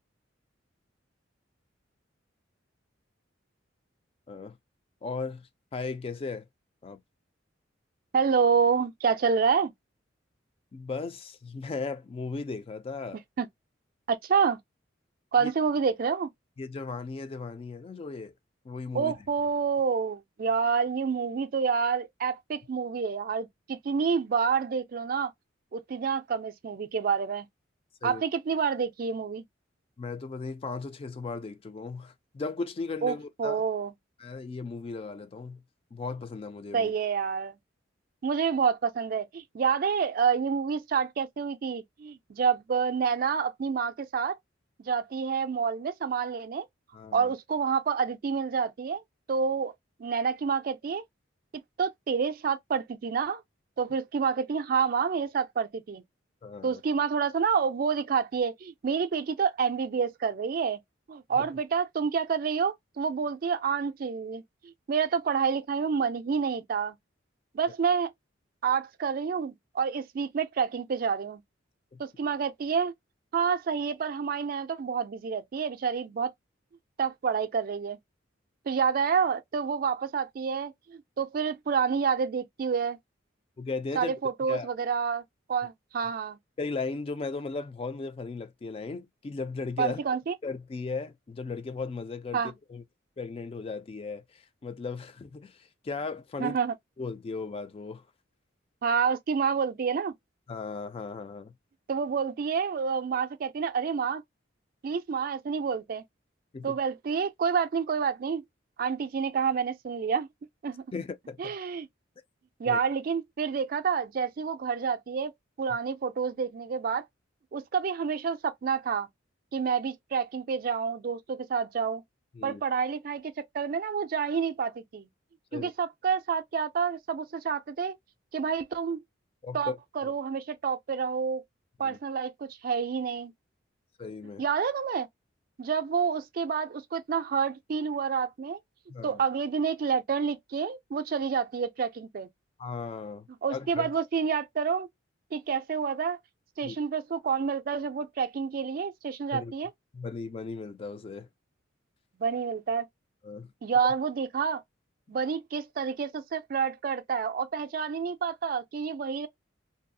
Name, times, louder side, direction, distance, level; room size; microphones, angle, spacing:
voice 1, 5.0-6.5 6.8-7.0 10.7-13.2 15.4-15.5 16.6-18.3 18.6-19.1 28.0-28.2 30.0-33.6 34.2-35.6 35.9-36.9 46.9-47.3 56.4-56.8 61.4-61.5 71.9-72.0 83.6-84.1 84.5-84.7 86.6-90.0 90.4-92.8 93.2-96.6 97.0-98.0 100.5-101.5 106.5-106.8 110.9-111.5 112.7-112.8 122.3-122.6 125.5-125.7 129.4-129.8 130.0-130.1 131.8-132.0 134.0-134.4 138.9-139.2 142.6-143.9 146.6-146.8 149.3-149.5 149.9-151.3 153.2-153.5, left 4 dB, 30° left, 0.3 m, -36 dB
voice 2, 8.1-9.7 13.4-13.5 14.1-14.6 15.3-16.3 18.9-25.3 25.7-27.5 28.0-29.4 33.0-33.9 36.7-37.5 38.2-44.4 44.8-46.7 47.1-49.0 49.3-49.7 50.0-51.0 51.8-53.4 53.8-56.0 56.6-60.8 61.1-67.0 67.5-68.1 68.6-71.4 72.0-72.9 73.3-76.3 77.0-78.0 78.7-83.0 84.0-85.2 85.5-86.4 89.8-90.3 92.3-92.5 96.4-96.7 98.8-100.1 101.9-104.2 104.8-106.0 106.6-108.4 108.8-110.3 110.6-110.8 111.4-111.9 112.6-115.3 115.6-117.1 117.5-119.1 119.5-122.0 122.4-125.1 125.5-127.9 128.3-129.0 129.5-131.4 131.8-133.3 134.4-135.1 135.6-138.6 139.0-142.3 143.4-144.9 145.3-146.2 146.6-149.7 152.2-152.9 153.6-154.6 155.1-159.3, right 6 dB, 45° right, 0.3 m, -28 dB
2.6 x 2.3 x 2.6 m
head